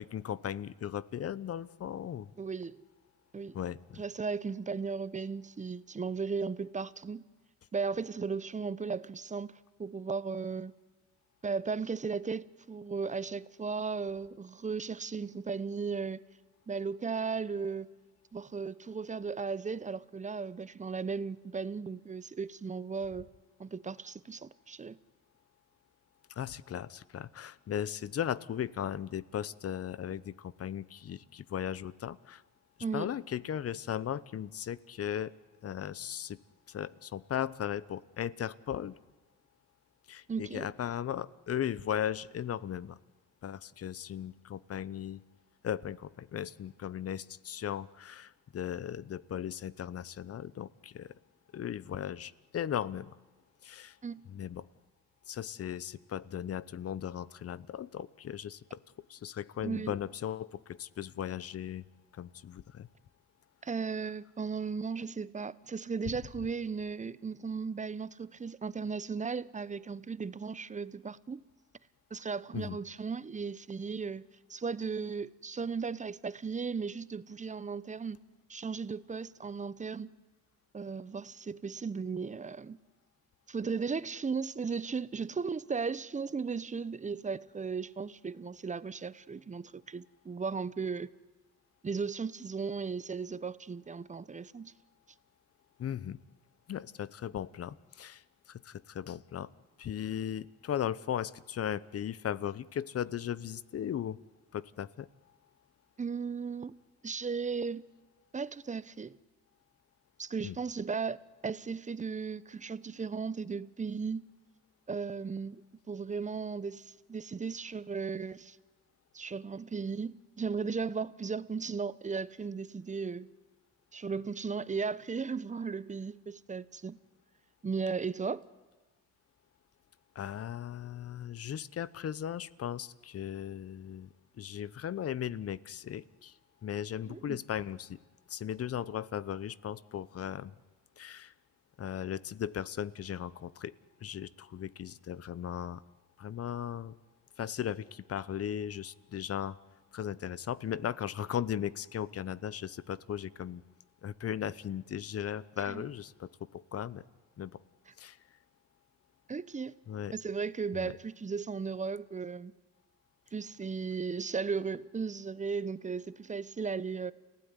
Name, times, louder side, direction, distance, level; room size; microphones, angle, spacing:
voice 1, 0.0-2.3 3.5-4.0 26.4-32.4 32.9-35.3 35.6-36.4 36.7-39.0 40.1-43.0 43.4-45.2 45.6-51.1 51.5-53.2 53.6-54.0 54.3-54.6 55.3-58.8 59.1-61.8 62.1-62.9 72.5-72.8 95.8-96.2 96.7-98.2 98.5-99.5 99.8-104.2 104.5-105.1 110.4-110.5 130.1-136.3 136.6-138.0 138.3-140.5 141.0-141.3 141.8-143.7 144.0-145.8 146.2-146.9 147.4-149.6 149.9-153.6 154.0-157.0 157.4-157.6 158.0-158.2 159.9-160.2 160.7-161.0, left 9 dB, 50° left, 0.9 m, -37 dB
voice 2, 2.4-2.8 3.3-3.6 3.9-7.2 7.7-10.7 11.4-16.2 16.7-17.9 18.3-23.3 23.6-25.0 32.8-33.1 40.3-40.7 54.0-54.2 59.6-59.9 63.6-71.4 72.1-74.2 74.5-78.2 78.5-80.1 80.7-82.8 83.5-91.1 91.8-94.7 106.0-106.8 107.0-107.8 108.3-109.2 110.2-114.3 114.9-115.6 115.9-118.6 119.1-123.3 123.9-127.0 127.6-128.4 137.1-137.4 155.7-155.8 157.9-158.0 159.3-159.7 160.1-162.5 163.3-167.1, right 5 dB, 25° right, 0.8 m, -36 dB
29.0 x 16.0 x 9.8 m
cardioid pair, 90°, 30 cm